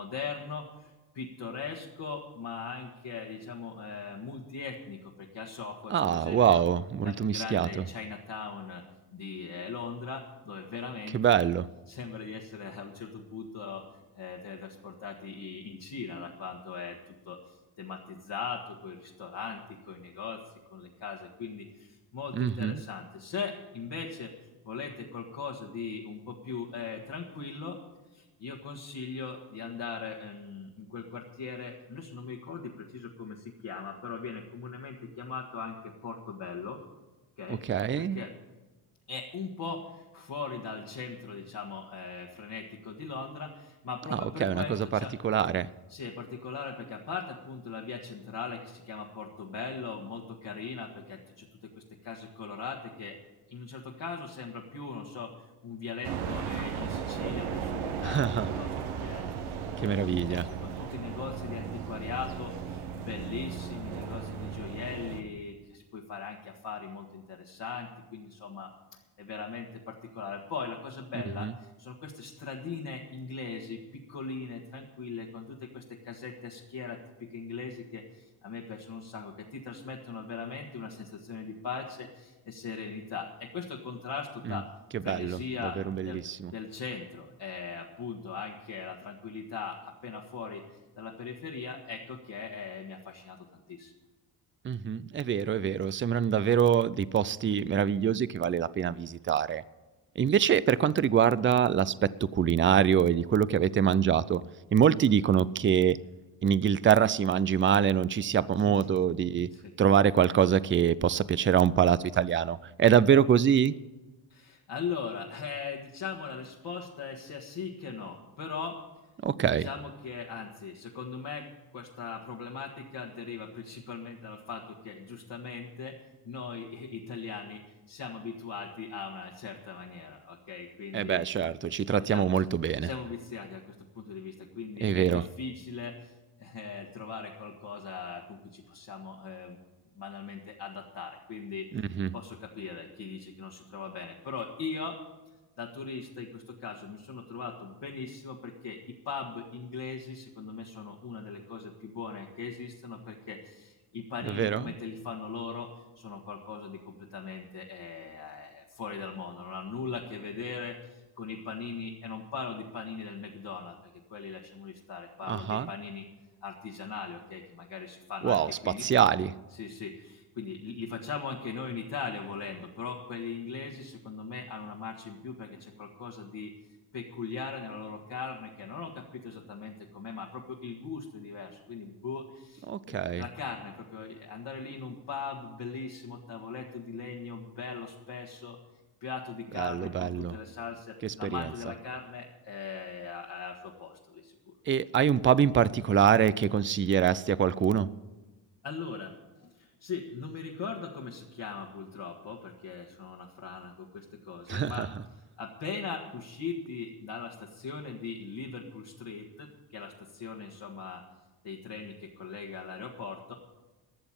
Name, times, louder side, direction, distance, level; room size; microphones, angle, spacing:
voice 1, 0.0-6.6 7.0-8.8 9.1-11.5 11.9-13.8 14.1-20.4 20.7-27.8 28.1-36.8 37.4-37.6 38.0-38.3 39.1-45.1 45.9-53.2 53.5-58.7 59.0-68.7 69.2-84.7 85.0-86.2 86.5-93.9 108.6-108.8 109.5-109.7 114.3-118.8 119.4-121.5 121.7-126.0 126.2-127.6 127.9-131.2 131.9-132.2 132.8-136.1 136.4-139.6 140.0-145.0 145.6-155.7 155.9-163.8 164.1-166.0 166.4-168.9 169.5-176.5 176.9-188.6 189.0-194.5 198.6-204.9 205.4-211.0 211.4-213.3, left 5 dB, 55° left, 1.8 m, -40 dB
voice 2, 5.9-7.8 11.1-11.6 22.3-22.8 37.5-38.2 44.1-44.9 45.2-45.7 58.0-58.5 59.8-60.4 71.4-71.5 84.5-84.6 84.9-85.4 85.9-86.5 94.6-99.6 100.2-104.4 104.7-106.0 106.4-109.5 109.8-113.7 119.2-119.7 130.9-132.9 134.8-135.2 141.7-142.1 154.3-154.7 165.3-165.7 168.2-168.5 168.8-169.3 182.7-183.2 189.6-190.4 191.0-191.5 194.7-197.9 204.5-204.9, right 8 dB, 25° right, 0.5 m, -25 dB
sound 1, 56.0-65.2, right 7 dB, 80° right, 1.2 m, -36 dB
13.5 x 7.0 x 9.9 m
supercardioid pair, 60°, 50 cm